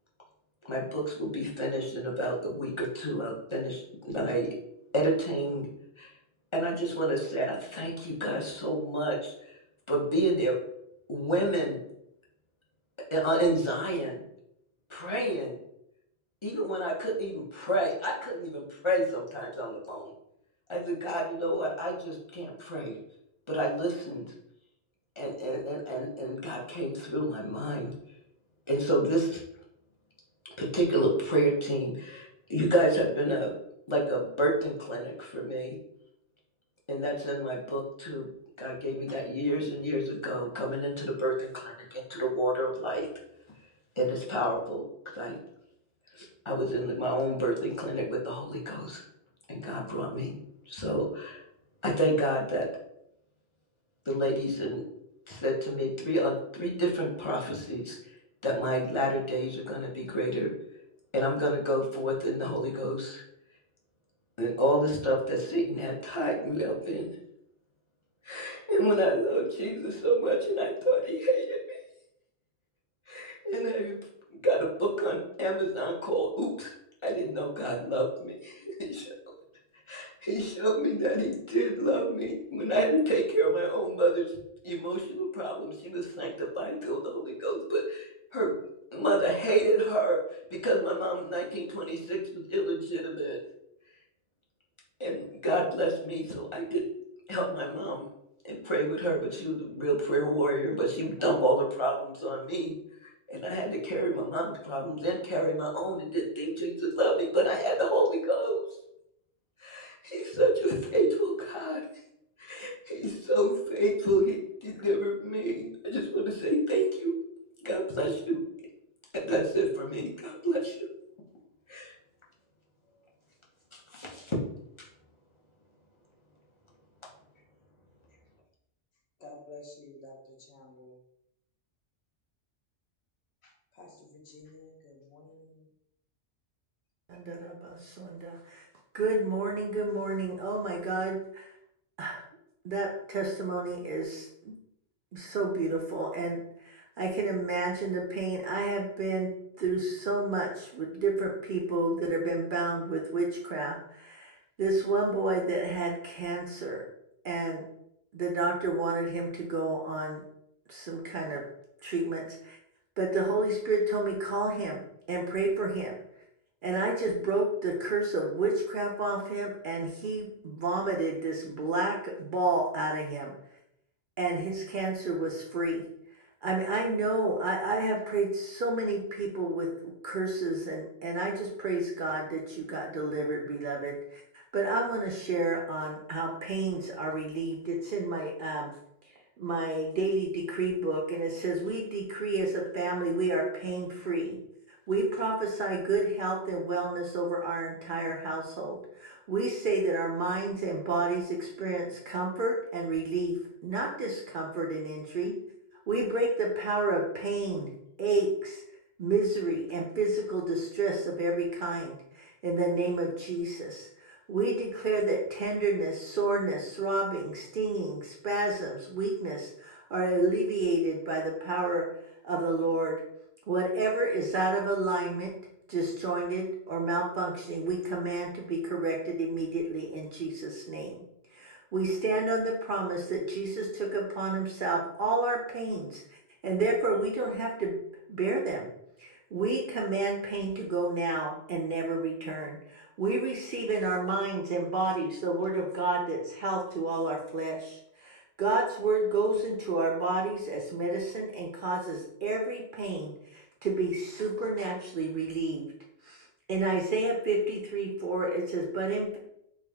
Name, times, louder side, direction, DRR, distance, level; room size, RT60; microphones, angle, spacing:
voice 1, 0.7-4.5 4.9-5.7 6.0-6.1 6.5-9.6 9.9-10.6 11.1-11.8 13.1-14.2 14.9-15.6 16.4-20.1 20.7-22.9 23.5-24.3 25.2-27.9 28.7-29.4 30.6-33.5 33.9-35.8 36.9-38.3 38.6-43.1 44.0-44.8 45.1-45.4 46.1-49.0 49.5-50.4 50.7-51.4 51.8-52.7 54.1-54.8 55.3-58.0 58.4-60.5 61.1-63.2 64.4-67.1 68.2-71.8 73.1-74.0 74.3-76.7 77.0-79.1 79.9-84.3 84.6-88.6 88.9-93.4 95.0-96.8 97.3-98.1 98.4-102.7 103.0-108.6 109.6-111.8 112.4-117.1 117.6-118.4 119.2-120.9 121.7-121.9 123.9-124.3, right 1 dB, 30° left, -3 dB, 0.6 m, -29 dB
voice 2, 129.2-130.2 130.5-131.0 133.4-135.6, left 2 dB, 65° left, 1 dB, 1.0 m, -50 dB
voice 3, 137.1-138.6 138.9-141.5 142.0-142.2 142.6-144.5 145.1-149.3 149.6-156.8 157.2-157.7 158.1-160.2 160.7-161.4 161.8-162.6 163.0-164.8 165.1-165.9 166.6-173.3 174.2-175.8 176.4-188.7 189.4-194.4 194.9-205.3 205.9-207.7 208.0-208.6 209.0-221.9 222.2-223.0 223.5-225.3 225.7-231.0 231.3-236.0 236.4-237.8 238.1-238.7 239.0-255.7 256.0-256.2 256.5-259.2, right 2 dB, 60° right, 0 dB, 0.6 m, -30 dB
3.5 x 2.5 x 3.3 m, 0.76 s
omnidirectional pair, 1.2 m